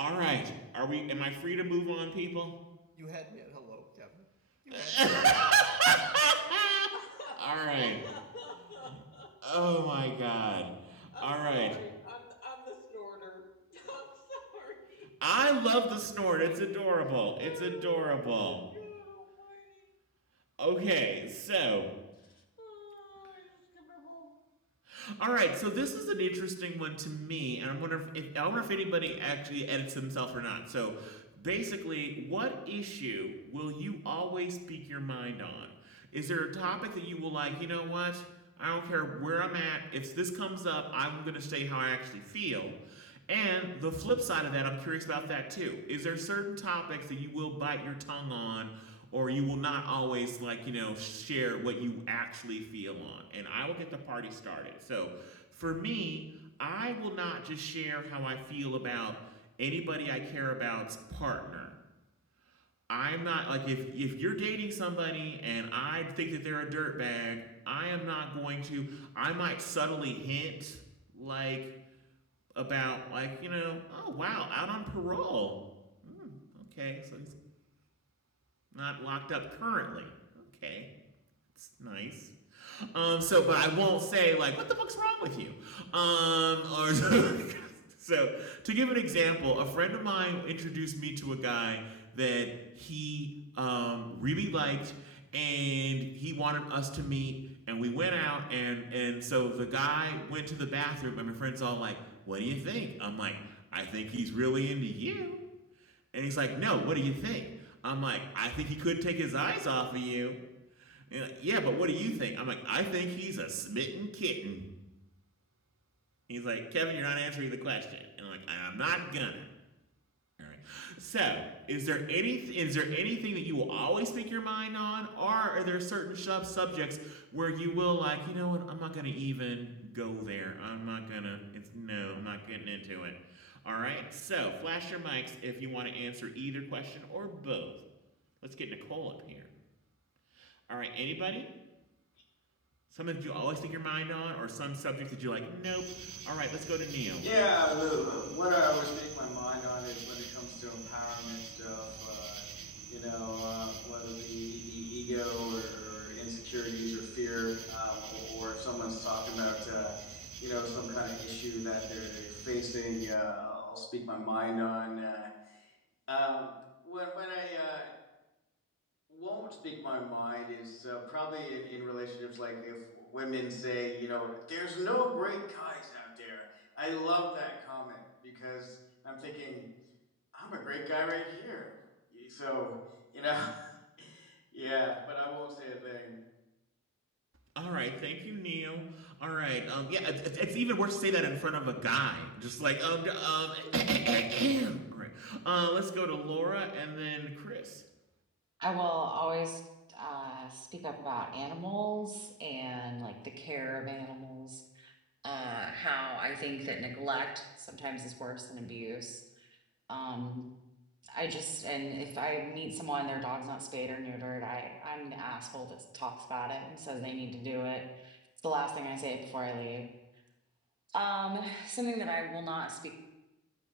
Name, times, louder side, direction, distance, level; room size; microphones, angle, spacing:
voice 1, 0.0-2.5 4.7-6.9 7.4-8.0 9.4-11.7 15.2-18.6 20.6-21.9 24.9-38.2 38.6-56.2 56.6-59.1 59.6-61.7 62.9-67.4 67.7-70.8 71.1-71.6 72.6-75.6 76.0-77.3 78.7-80.9 81.8-82.1 82.5-87.7 88.0-92.5 92.8-93.3 93.5-97.3 97.7-102.0 102.3-103.4 103.7-105.4 106.1-110.4 110.9-114.6 116.3-119.4 120.4-137.7 138.6-139.4 140.4-141.5 143.0-147.2 187.6-197.8, right 3 dB, 75° right, 1.8 m, -33 dB
voice 2, 3.0-4.3 4.6-5.6, right 2 dB, 40° right, 1.0 m, -47 dB
voice 3, 6.9-9.6 11.1-13.4 13.7-15.1 16.4-16.6 17.4-19.9 22.2-24.3, left 1 dB, 40° left, 2.3 m, -46 dB
sound 1, 145.6-163.2, right 7 dB, 90° right, 1.2 m, -46 dB
voice 4, 147.2-152.4 152.9-165.3 166.1-166.5 166.8-167.9 169.1-176.4 176.8-178.8 179.0-179.6 180.3-181.7 182.1-182.8 183.1-186.2, left 1 dB, 65° left, 3.6 m, -36 dB
voice 5, 198.6-199.6 199.9-204.9 205.2-209.5 209.9-210.5 211.0-218.2 218.4-219.8 220.9-222.9, right 2 dB, 20° right, 1.6 m, -37 dB
12.5 x 8.5 x 9.2 m
head